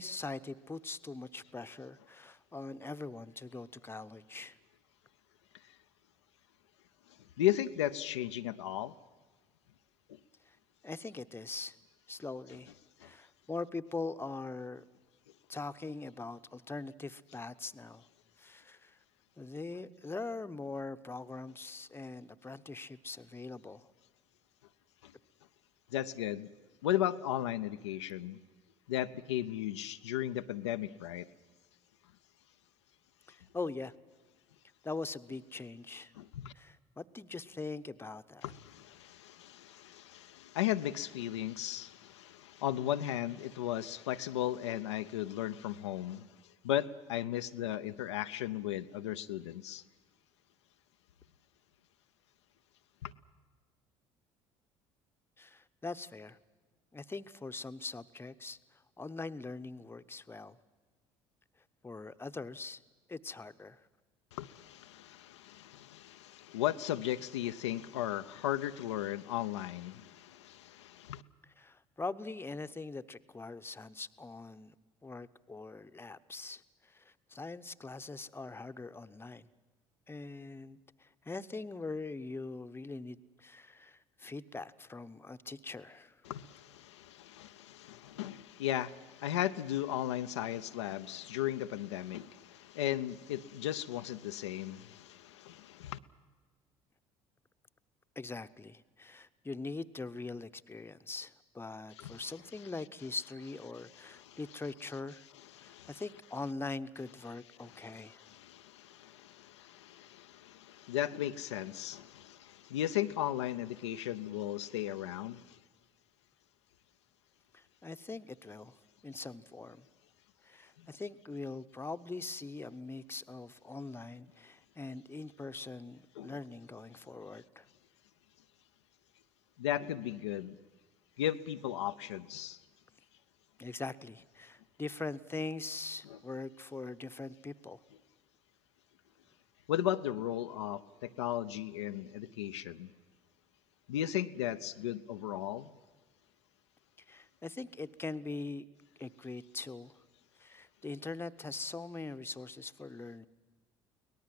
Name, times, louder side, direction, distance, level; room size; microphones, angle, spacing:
voice 1, 0.0-4.6 10.4-10.6 10.8-11.8 12.1-12.7 13.0-14.8 15.5-18.1 18.4-19.0 19.4-23.9 33.3-33.9 34.8-36.1 36.5-38.4 55.4-56.4 56.9-60.6 61.8-62.8 63.1-63.8 71.6-74.7 75.0-79.5 80.1-86.2 98.2-105.3 105.6-108.2 117.5-118.8 119.0-119.9 120.4-127.7 133.6-137.8 147.1-148.6 149.0-149.9 150.4-153.3, left 3 dB, 15° left, 0.9 m, -42 dB
voice 2, 7.4-8.9 13.0-13.1 25.0-25.1 25.9-26.5 26.8-28.4 28.9-31.3 36.2-36.5 38.4-46.3 46.6-49.8 53.0-53.1 64.3-71.2 86.2-96.0 102.0-102.2 104.0-104.4 105.5-106.0 107.6-115.6 120.8-120.9 126.2-126.4 129.6-130.6 131.2-132.6 136.1-136.2 139.7-142.9 143.9-145.7, left 12 dB, 80° left, 0.6 m, -36 dB
24.0 x 18.5 x 7.7 m
hypercardioid pair, 60°, 14 cm